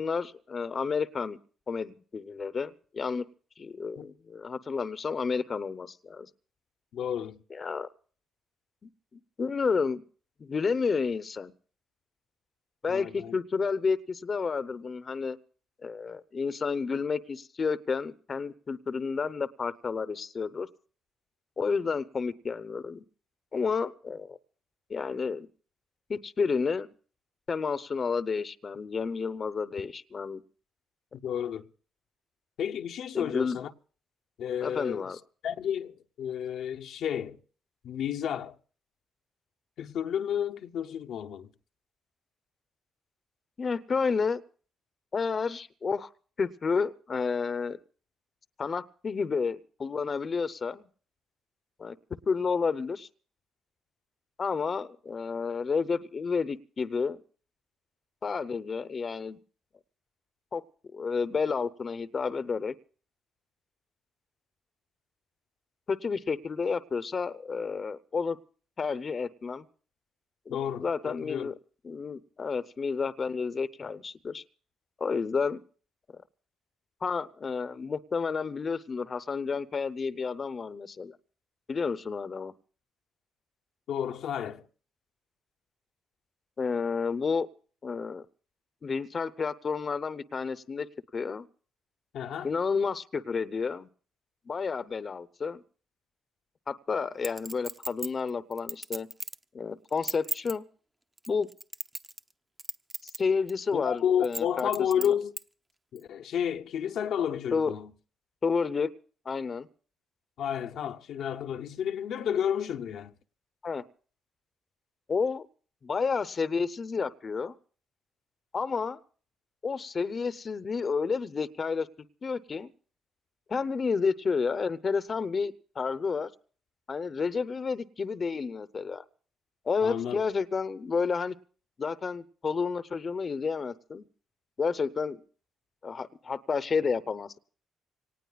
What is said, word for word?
Bunlar e, Amerikan komedi dizileri. Yanlış e, hatırlamıyorsam Amerikan olması lazım. Doğru. Ya bilmiyorum. Gülemiyor insan. Belki Aynen. kültürel bir etkisi de vardır bunun. Hani e, insan gülmek istiyorken kendi kültüründen de parçalar istiyordur. O yüzden komik gelmiyor. Ama e, yani hiçbirini Kemal Sunal'a değişmem, Cem Yılmaz'a değişmem. Doğrudur. Peki bir şey soracağım Gül, sana. Ee, efendim abi. Sence e, şey, mizah küfürlü mü, küfürsüz mü olmalı? Ya şöyle, eğer o küfrü e, sanatçı gibi kullanabiliyorsa e, küfürlü olabilir. Ama e, Recep İvedik gibi sadece yani çok e, bel altına hitap ederek kötü bir şekilde yapıyorsa e, onu tercih etmem. Doğru. Zaten miz Katılıyorum. evet mizah bence zeka işidir. O yüzden ha e, muhtemelen biliyorsundur, Hasan Cankaya diye bir adam var mesela. Biliyor musun o adamı? Doğrusu hayır. E, bu e, dijital platformlardan bir tanesinde çıkıyor. Aha. İnanılmaz küfür ediyor. Bayağı bel altı. Hatta yani böyle kadınlarla falan işte e, konsept şu. Bu seyircisi Ya var bu e, orta karşısında. boylu e, şey kirli sakallı bir çocuk Kıvır, mu? kıvırcık. Aynen. Aynen tamam şimdi hatırladım. İsmini bilmiyorum da görmüşümdür yani. He. O bayağı seviyesiz yapıyor. Ama o seviyesizliği öyle bir zekayla süslüyor ki kendini izletiyor ya. Enteresan bir tarzı var. Hani Recep İvedik gibi değil mesela. Evet, Anladım. gerçekten böyle hani zaten çoluğunla çocuğunu izleyemezsin. Gerçekten ha- hatta şey de yapamazsın.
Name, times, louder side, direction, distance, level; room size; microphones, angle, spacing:
voice 1, 0.0-1.4 1.7-3.3 3.6-6.3 7.5-7.9 9.4-10.0 10.4-11.5 12.8-15.4 15.8-20.7 21.6-23.0 23.5-24.4 24.9-25.5 26.1-26.9 27.5-30.4 33.1-33.6 34.6-35.2 43.6-44.4 45.1-46.1 46.4-47.8 48.6-50.9 51.8-52.0 52.3-53.1 54.4-57.2 58.2-59.4 60.5-60.6 60.9-62.7 65.9-68.4 68.8-69.7 70.5-71.5 71.8-74.4 75.0-75.6 76.1-76.2 77.0-81.2 81.7-82.5 86.6-87.5 87.8-88.3 88.8-91.5 92.4-93.9 94.5-95.6 96.7-99.1 99.5-100.6 101.3-101.5 103.0-104.7 105.0-105.1 107.5-107.7 108.4-108.9 109.2-109.7 113.6-113.8 115.1-115.5 115.8-117.5 118.5-119.0 119.6-121.9 122.2-122.7 123.5-126.3 126.9-129.0 129.6-131.4 131.8-134.1 134.6-135.2 135.8-137.4, left 5 dB, 40° left, 0.7 m, -30 dB
voice 2, 6.9-7.4 12.9-13.4 31.2-31.7 32.6-33.7 34.4-35.1 35.4-37.4 37.8-38.6 39.8-41.5 70.5-71.5 83.9-84.6 92.1-92.5 103.7-105.3 105.9-107.9 110.4-113.1 129.8-130.2, left 9 dB, 75° left, 0.8 m, -31 dB
Chink clink, 97.2-99.4 99.9-100.5 101.2-102.3 102.6-103.2 103.5-103.6 104.2-105.4 106.0-106.1, right 1 dB, 15° right, 0.8 m, -36 dB
25.5 x 19.0 x 2.3 m
cardioid pair, 90°, 0 cm